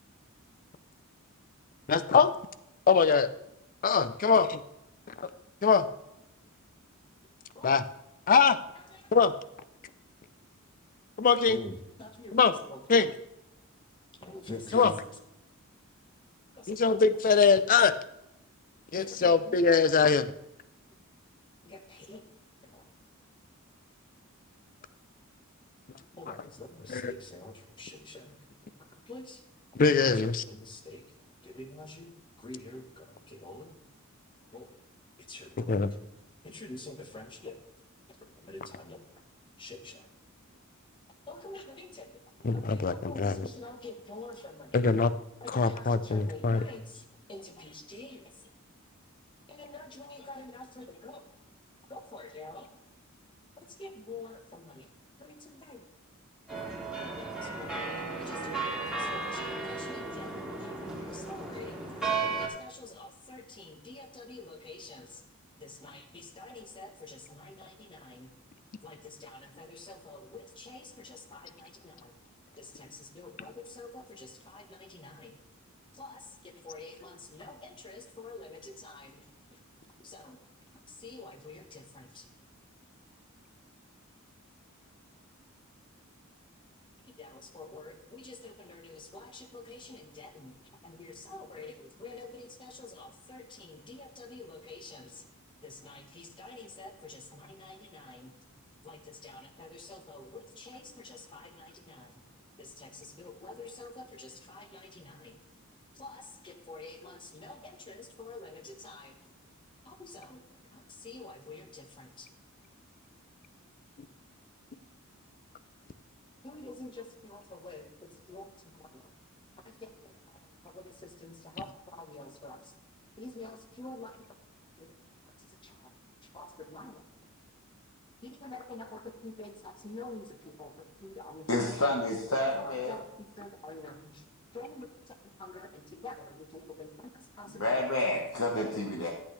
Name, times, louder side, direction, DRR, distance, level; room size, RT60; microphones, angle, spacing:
voice 1, 1.9-2.3 2.9-3.3 3.8-4.6 5.2-5.3 5.6-5.9 7.6-7.8 8.3-8.6 9.1-9.3 11.2-11.6 12.3-12.5 12.9-13.1 14.7-14.9 16.7-17.9 18.9-20.3 26.9-27.1 29.7-30.4 35.7-35.9 42.4-43.5 44.7-45.1 45.5-46.6, left 5 dB, 40° left, 14 dB, 0.5 m, -23 dB
voice 2, 8.7-9.1 11.5-13.1 14.2-15.0 16.6-17.2 19.0-19.9 21.6-22.2 22.6-22.8 26.2-28.4 28.8-29.4 30.1-33.7 34.5-34.7 35.2-35.8 36.4-37.6 38.2-39.0 39.6-40.1 41.3-42.2 42.5-44.8 45.4-48.5 49.5-51.2 51.9-52.7 53.7-54.9 55.2-55.9 57.0-65.2 65.6-68.3 68.8-72.1 72.5-75.3 75.9-79.3 79.5-79.6 80.0-80.4 80.7-82.3 87.1-90.6 90.8-95.2 95.6-98.3 98.8-102.1 102.6-105.4 105.9-109.2 109.8-112.3 116.4-119.1 119.6-122.7 123.2-124.2 124.8-124.9 125.4-125.9 126.2-127.0 128.2-131.6 132.6-134.3 134.5-137.8 138.6-138.7, left 2 dB, 25° left, 6 dB, 1.1 m, -47 dB
sound 1, 56.5-62.5, right 3 dB, 5° right, 2.4 m, -35 dB
voice 3, 131.5-132.9 137.5-139.1, left 2 dB, 70° left, -2 dB, 1.3 m, -29 dB
13.0 x 8.3 x 3.3 m, 0.85 s
head